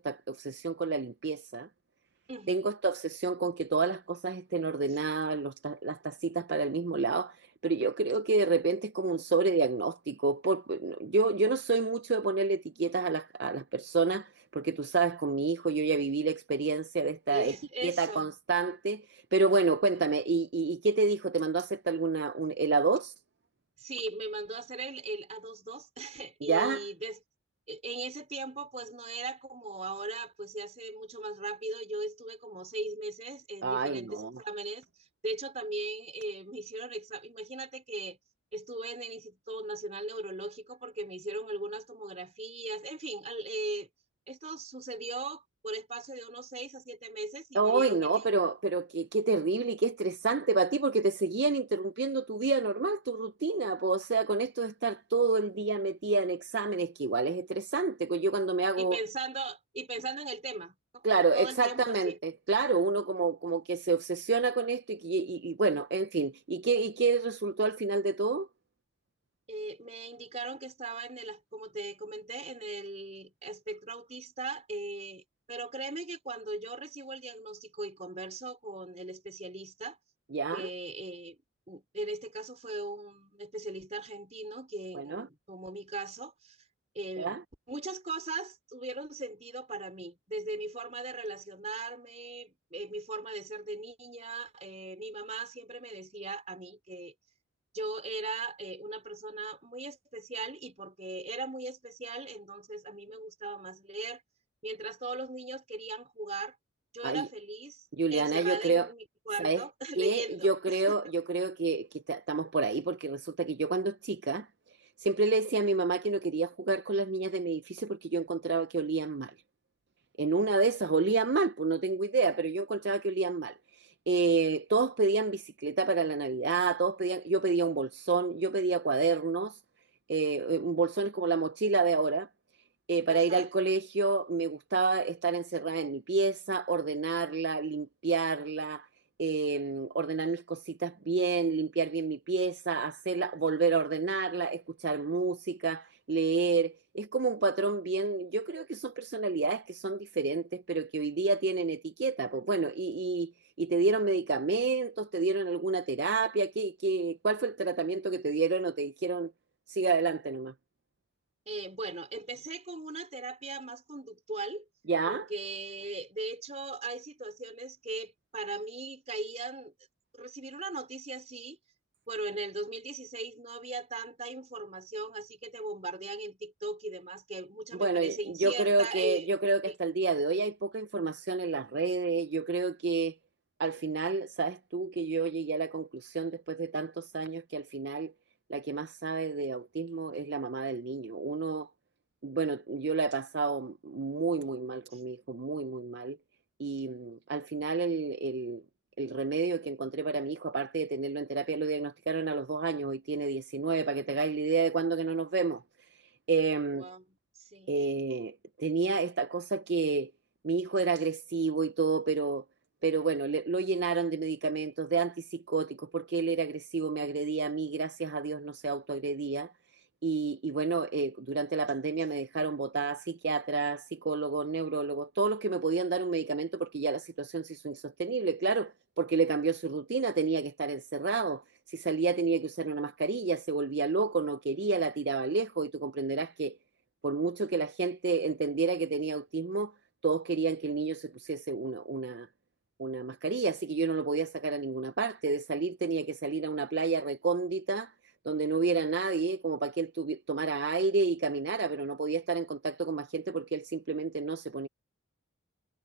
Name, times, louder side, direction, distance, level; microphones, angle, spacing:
voice 1, 0.0-1.7 2.5-17.6 17.8-23.1 26.4-26.8 33.6-34.3 47.5-59.0 61.0-68.5 80.3-80.7 84.9-85.3 87.2-87.4 107.0-107.3 108.0-108.9 109.4-109.6 110.0-114.5 115.0-119.3 120.2-129.6 130.1-132.3 132.9-138.9 139.2-153.3 153.6-159.3 159.7-160.5 164.9-165.3 177.8-183.1 183.6-188.1 188.5-191.7 192.2-196.2 196.6-198.6 199.0-205.6 205.9-206.0 206.3-206.9 207.7-210.1 210.4-212.4 212.8-219.5 220.0-231.4 231.7-236.6 237.0-239.7 240.0-242.3 242.8-247.9 248.2-254.7, right 4 dB, 55° right, 0.6 m, -29 dB
voice 2, 2.3-2.6 17.3-18.3 23.8-27.2 27.7-34.9 35.2-38.2 38.5-43.9 44.3-48.2 58.8-62.2 69.5-80.0 80.5-81.4 81.7-86.6 86.9-87.4 87.7-97.1 97.7-104.2 104.6-106.6 106.9-110.9 133.1-133.5 161.5-164.6 165.0-169.7 170.1-171.6 172.1-179.3 179.7-179.8 194.9-195.0 206.7-207.8, right 2 dB, 35° right, 4.8 m, -39 dB
head